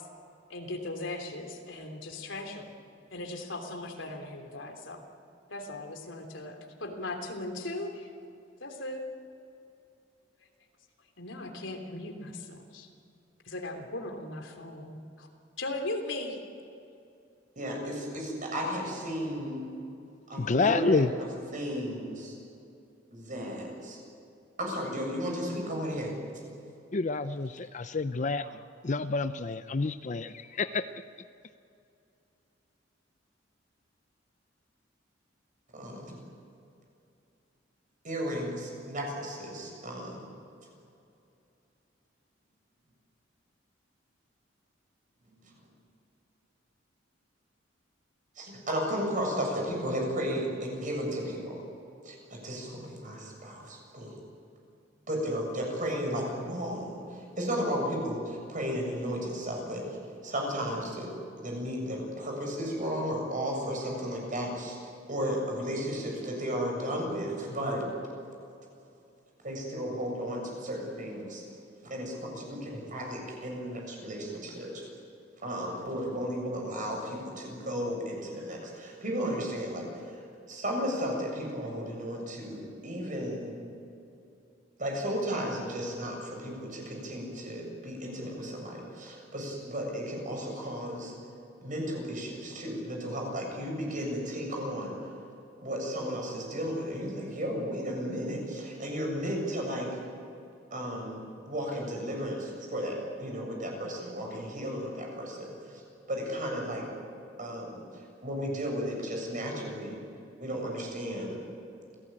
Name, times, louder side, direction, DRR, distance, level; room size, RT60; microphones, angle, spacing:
voice 1, 0.5-2.7 3.1-5.0 5.5-8.1 8.6-9.0 11.2-12.9 13.4-15.3 15.6-16.4, left 2 dB, 85° left, 4 dB, 3.3 m, -38 dB
voice 2, 17.6-19.6 20.3-21.1 21.5-22.3 23.1-24.0 24.6-26.1 28.4-28.5 35.7-36.2 38.0-40.2 48.4-51.6 52.0-54.2 55.1-60.0 60.2-64.8 65.1-67.8 69.4-71.4 71.8-74.8 75.4-80.2 80.5-83.6 84.8-91.1 91.6-94.9 95.6-99.9 100.7-101.2 101.5-105.8 106.1-106.9 107.4-110.0 110.4-111.4, equal, 45° right, 0 dB, 7.4 m, -34 dB
voice 3, 20.4-21.1 26.9-28.5 28.8-30.9, left 3 dB, 40° left, 11 dB, 0.6 m, -28 dB
28.0 x 17.5 x 8.7 m, 2.6 s
head